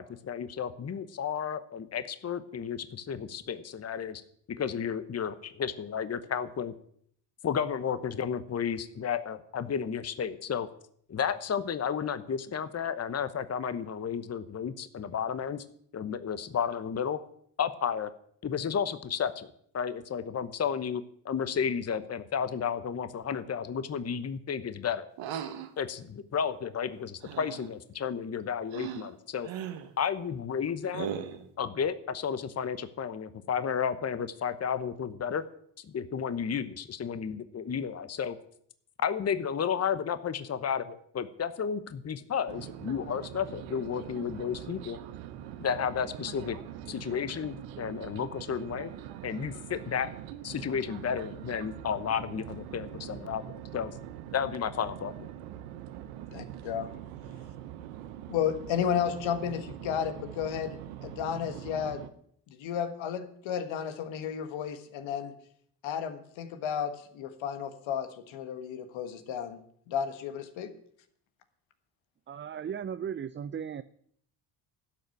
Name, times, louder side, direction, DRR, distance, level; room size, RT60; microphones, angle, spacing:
voice 1, 0.0-4.2 4.6-6.7 7.4-10.7 11.1-15.7 15.9-17.2 17.6-18.1 18.4-25.1 25.8-29.5 30.0-31.1 31.6-35.4 35.8-38.4 39.0-45.0 45.6-46.6 46.9-48.9 49.2-50.1 50.4-53.9 54.3-55.3, left 7 dB, 35° left, 13 dB, 1.0 m, -32 dB
sound 1, 25.2-25.7 27.2-27.7 28.7-29.1 29.4-29.9 30.9-31.5, right 9 dB, 70° right, 1.4 m, -37 dB
sound 2, 42.5-62.1, right 11 dB, 90° right, 0.9 m, -43 dB
voice 2, 56.3-56.9 58.3-60.8 61.0-62.0 62.5-65.3 65.8-69.6 69.9-70.7, left 8 dB, 75° left, 9 dB, 1.6 m, -33 dB
voice 3, 72.3-73.8, right 8 dB, 25° right, 13 dB, 0.5 m, -36 dB
12.0 x 6.5 x 9.1 m, 0.64 s
supercardioid pair, 65°, 46 cm